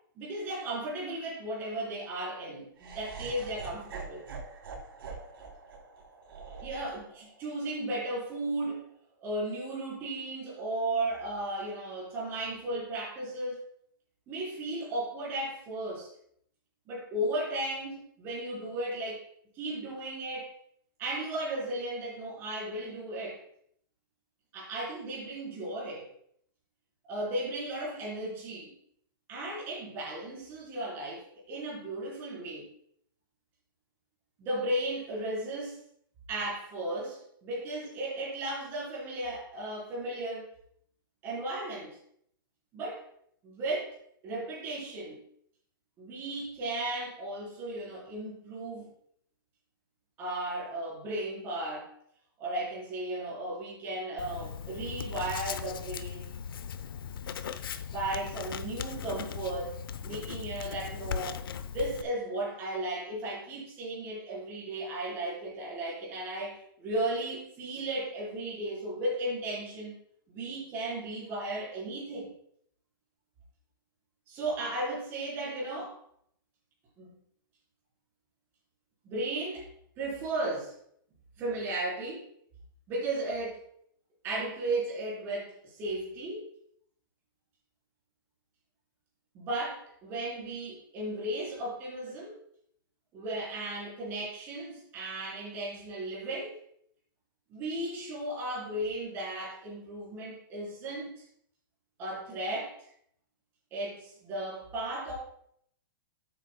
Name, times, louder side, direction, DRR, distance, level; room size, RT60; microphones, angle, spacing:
voice 1, 0.2-4.2 6.6-8.8 9.2-13.6 14.3-16.1 16.9-19.2 19.5-20.6 21.0-23.4 24.5-26.1 27.1-28.7 29.3-32.7 34.4-35.8 36.3-40.5 41.2-42.0 42.7-43.1 43.4-43.9 44.2-45.2 46.0-48.9 50.2-51.9 52.4-56.3 57.9-59.8 60.0-61.4 61.7-69.9 70.3-72.3 74.3-76.0 77.0-77.1 79.0-79.7 80.0-80.7 81.4-82.3 82.9-83.6 84.2-86.4 89.3-92.4 93.1-96.6 97.5-101.2 102.0-102.9 103.7-105.1, right 1 dB, 20° right, -5 dB, 4.0 m, -35 dB
Laughter, 2.8-8.9, right 4 dB, 80° right, 3.4 m, -45 dB
Writing, 54.2-62.0, left 7 dB, 70° left, 0.7 m, -38 dB
12.0 x 9.0 x 2.3 m, 0.67 s
hypercardioid pair, 180°, 12 cm